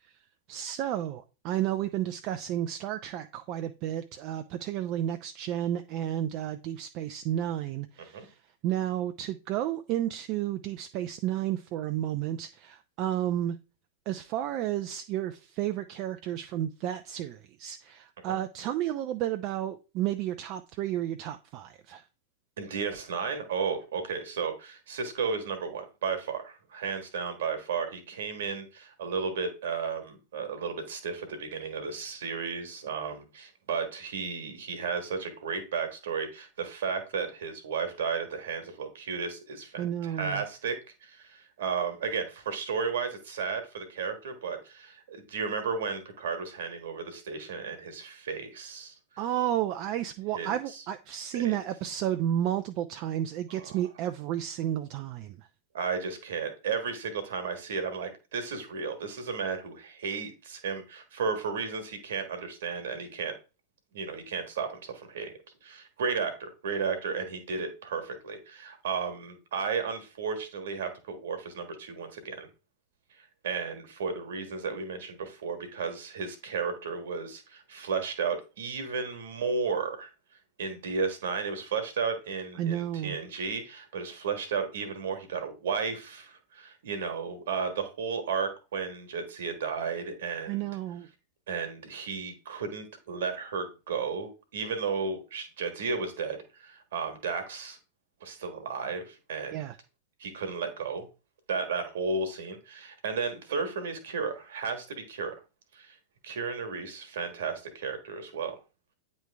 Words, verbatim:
So, I know we've been discussing Star Trek quite a bit, uh, particularly Next Gen and uh, Deep Space Nine. Mhm. Now, to go into Deep Space Nine for a moment, um, as far as your favorite characters from that series, Mhm. uh, tell me a little bit about maybe your top three or your top five. In D S nine? Oh, okay. So Cisco is number one by far, hands down by far. He came in a little bit um, a little bit stiff at the beginning of the series, um, but he he has such a great backstory. The fact that his wife died at the hands of Locutus is I know. fantastic. Um, again, for story-wise, it's sad for the character, but do you remember when Picard was handing over the station and his face? Oh, I, s- wa- I've, His I've seen that face. episode multiple times. It gets me every single time. I just can't. Every single time I see it, I'm like, this is real. This is a man who hates him for for reasons he can't understand, and he can't, you know, he can't stop himself from hating him. Great actor, great actor, and he did it perfectly. Um, I unfortunately have to put Worf as number two once again, and for the reasons that we mentioned before, because his character was fleshed out even more in D S nine. It was fleshed out in I in know. T N G, but it's fleshed out even more. He got a wife, you know, uh, the whole arc when Jetsia died, I and know. and he couldn't let her go, even though Jadzia was dead. Um, Dax was still alive, Yeah. and he couldn't let go. That that whole scene, and then third for me is Kira. Has to be Kira. Kira Nerys, fantastic character as well.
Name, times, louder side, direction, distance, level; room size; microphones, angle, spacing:
voice 1, 0.5-8.4 8.6-13.6 14.1-22.0 39.8-40.4 49.2-55.5 82.6-83.2 90.5-91.1 99.5-99.8, right 11 dB, 45° right, 0.4 m, -32 dB
voice 2, 22.6-40.7 41.0-48.9 50.3-50.8 51.3-51.6 53.5-53.8 55.7-63.3 63.9-65.3 65.6-72.5 73.2-80.1 80.6-90.7 91.5-97.8 98.2-99.7 100.2-101.1 101.5-105.4 105.7-106.0 106.2-108.6, right 5 dB, 65° right, 1.4 m, -34 dB
9.0 x 3.2 x 3.3 m
figure-of-eight pair, 95°, 0 cm